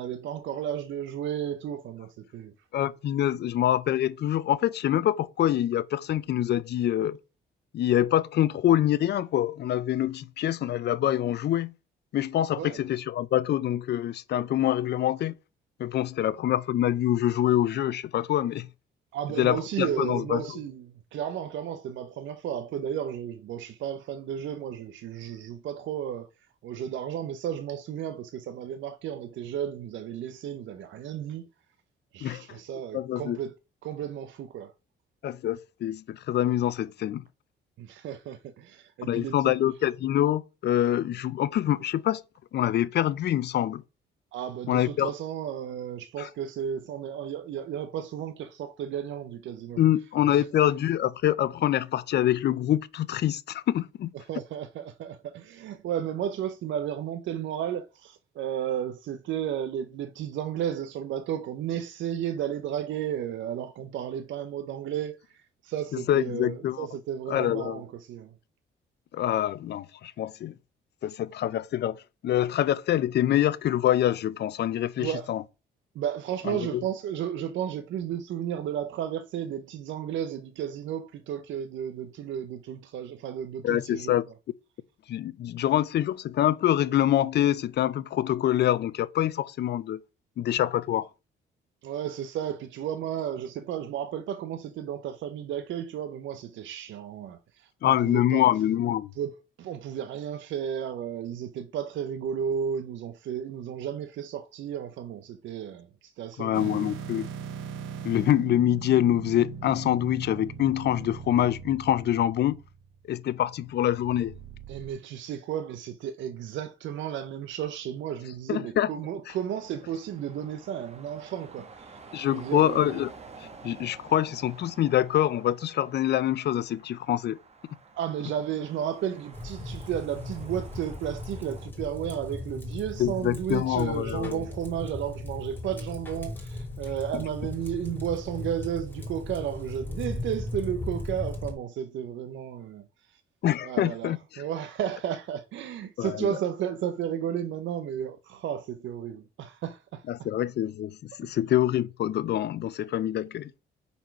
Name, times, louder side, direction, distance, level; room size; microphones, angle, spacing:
voice 1, 0.0-2.5 12.5-12.8 19.1-26.3 26.6-31.4 32.1-33.5 33.8-34.7 37.8-39.5 44.3-49.8 50.4-50.5 54.1-68.3 75.0-75.3 75.9-84.1 91.8-98.5 99.2-99.3 99.6-106.8 114.7-122.0 122.3-122.9 128.0-143.2 143.6-150.1 151.2-151.3, right 9 dB, 70° right, 0.6 m, -33 dB
voice 2, 2.7-7.2 7.7-11.7 12.1-15.3 15.8-18.7 19.4-20.6 32.2-32.6 32.9-33.4 35.2-37.2 39.1-42.2 42.5-43.8 44.7-45.1 46.2-46.3 49.8-54.1 65.9-66.9 67.3-67.8 69.1-70.5 71.0-72.0 72.2-75.4 76.4-76.8 83.6-84.2 85.1-90.0 90.4-91.1 97.8-99.1 106.4-107.3 108.0-112.6 113.1-114.3 118.5-118.9 122.1-123.1 123.6-127.4 133.0-134.4 143.4-144.4 146.0-146.3 150.1-153.5, left 12 dB, 60° left, 0.5 m, -25 dB
sound 1, 106.5-114.9, right 6 dB, 85° right, 0.9 m, -40 dB
sound 2, 119.3-131.7, right 4 dB, 35° right, 1.1 m, -50 dB
sound 3, 129.3-141.5, left 2 dB, 10° left, 2.8 m, -37 dB
4.5 x 4.1 x 5.6 m
cardioid pair, 90°, 20 cm